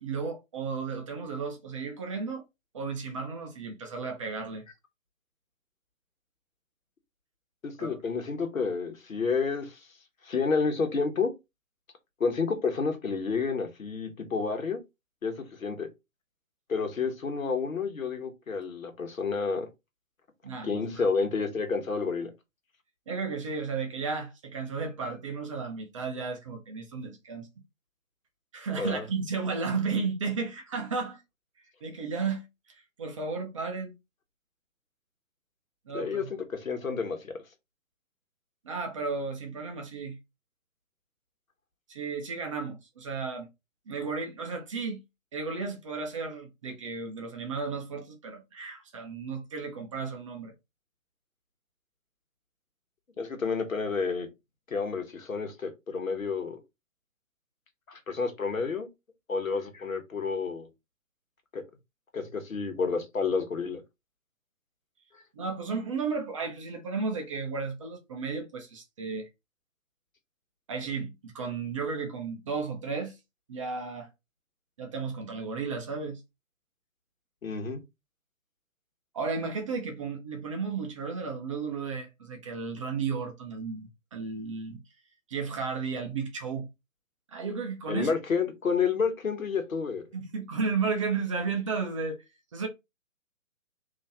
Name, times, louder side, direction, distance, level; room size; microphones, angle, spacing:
voice 1, 0.0-2.4 2.7-4.6 7.8-7.9 20.4-21.0 23.1-27.5 28.5-31.2 31.8-33.9 35.9-36.3 38.6-40.2 41.9-43.5 43.9-45.0 45.3-50.5 65.3-69.3 70.7-73.2 73.5-74.1 74.8-76.2 79.1-84.8 85.3-86.7 87.3-88.1 90.1-92.2 92.5-92.7, right 4 dB, 25° right, 0.6 m, -33 dB
voice 2, 7.6-9.8 10.2-11.3 12.2-14.8 15.2-15.9 16.7-19.7 20.6-22.3 28.7-29.0 35.9-37.3 53.2-54.3 54.7-56.6 57.9-58.9 59.3-60.7 61.5-61.6 62.1-63.8 65.1-65.2 77.4-77.8 87.9-90.1, left 5 dB, 80° left, 1.3 m, -30 dB
3.5 x 2.8 x 2.7 m
figure-of-eight pair, 140°, 40 cm